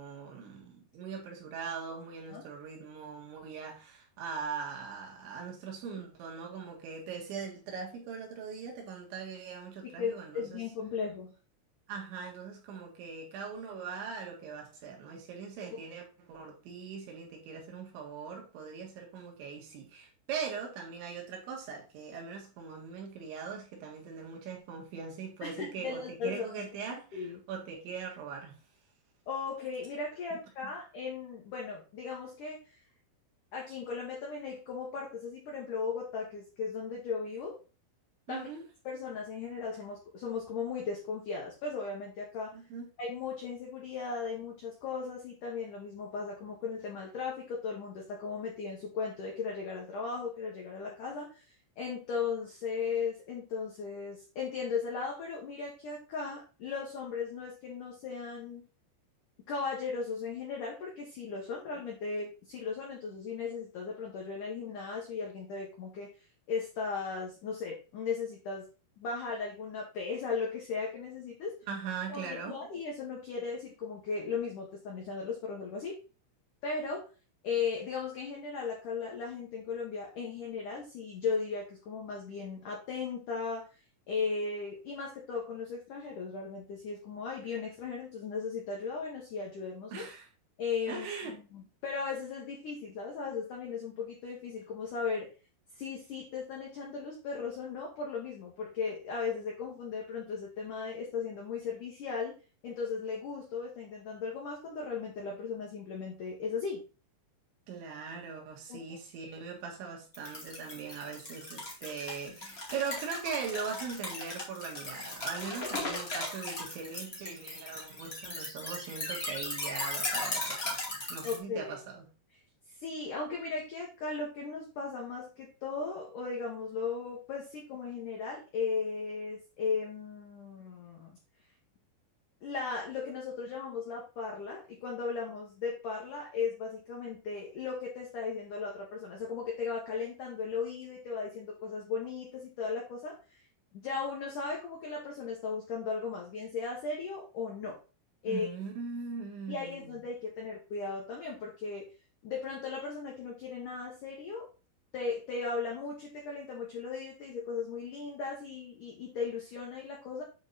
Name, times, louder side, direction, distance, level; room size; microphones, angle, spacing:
voice 1, 0.0-10.6 11.9-28.6 30.6-30.7 38.3-38.6 42.5-42.9 71.7-72.6 89.9-90.3 90.9-91.4 107.7-122.1 148.3-150.0, right 6 dB, 70° right, 3.9 m, -41 dB
voice 2, 9.8-11.3 25.4-26.5 27.1-27.4 29.3-32.8 33.5-37.6 38.3-38.5 38.9-42.5 43.0-58.6 59.5-68.7 69.0-71.6 72.1-76.0 76.6-77.1 77.4-83.8 84.1-90.1 90.6-95.3 95.8-102.4 102.6-106.8 108.7-108.8 121.2-121.7 122.8-131.2 132.4-143.4 143.8-147.8 148.2-148.5 149.5-151.9 152.2-154.5 154.9-160.2, left 5 dB, 75° left, 1.9 m, -37 dB
sound 1, 110.1-121.4, left 2 dB, 55° left, 0.6 m, -37 dB
9.0 x 3.8 x 4.1 m
omnidirectional pair, 5.7 m